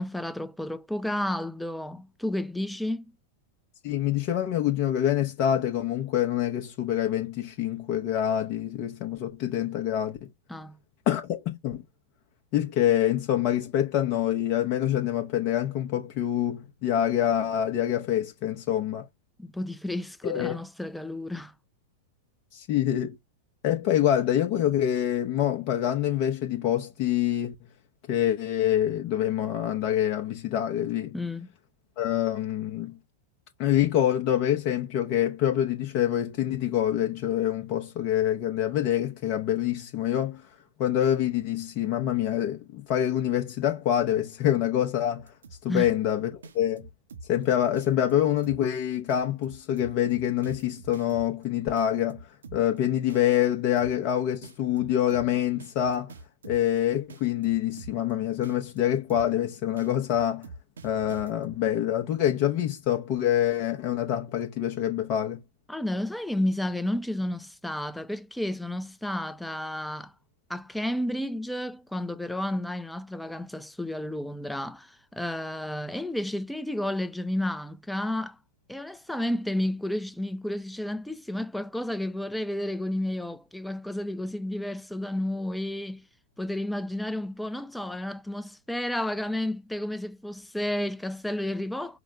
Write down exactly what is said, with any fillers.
farà troppo troppo caldo. Tu che dici? Sì, mi diceva mio cugino che là in estate comunque non è che supera i venticinque gradi, che stiamo sotto i trenta gradi. Ah, Il che, insomma, rispetto a noi, almeno ci andiamo a prendere anche un po' più di aria, di aria fresca, insomma. un po' di fresco dalla Eh, nostra calura. sì, e poi guarda, io quello che, mo, parlando invece di posti che dovremmo andare a visitare lì, Mm. ehm, ricordo per esempio che proprio ti dicevo il Trinity College è un posto che, che andai a vedere, che era bellissimo. Io quando lo vidi dissi, mamma mia, fare l'università qua deve essere una cosa stupenda, perché sembrava, sembrava proprio uno di quei campus che vedi che non esistono qui in Italia, eh, pieni di verde, aule aule studio, la mensa, e quindi dissi, mamma mia, secondo me studiare qua deve essere una cosa eh, bella. Tu che hai già visto oppure è una tappa che ti piacerebbe fare? Allora, lo sai che mi sa che non ci sono stata perché sono stata a Cambridge quando però andai in un'altra vacanza studio a Londra. Eh, e invece il Trinity College mi manca e onestamente mi incurios- mi incuriosisce tantissimo. È qualcosa che vorrei vedere con i miei occhi, qualcosa di così diverso da noi. Poter immaginare un po', non so, è un'atmosfera vagamente come se fosse il castello di Harry Potter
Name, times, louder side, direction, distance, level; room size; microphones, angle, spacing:
voice 1, 0.0-3.1 10.5-10.8 19.4-21.5 31.1-31.5 45.7-45.9 65.7-70.1 70.5-78.4 78.7-86.0 86.4-92.0, left 1 dB, 5° left, 0.4 m, -31 dB
voice 2, 3.8-10.3 11.1-11.8 12.5-19.1 20.2-20.6 22.5-23.2 23.6-27.5 28.1-31.1 32.0-33.0 33.6-40.4 40.8-45.3 45.6-46.9 47.3-56.1 56.4-60.5 60.8-65.4, left 11 dB, 50° left, 0.7 m, -26 dB
sound 1, 45.2-46.1 46.4-47.4 47.8-48.1 48.4-48.8 49.1-51.4 51.8-52.8 53.1-53.4 53.8-54.1 54.4-56.8 57.1-58.1 58.4-58.8 59.1-59.4 59.8-61.6, right 3 dB, 85° right, 0.7 m, -44 dB
4.9 x 2.1 x 3.6 m
hypercardioid pair, 105°, 0 cm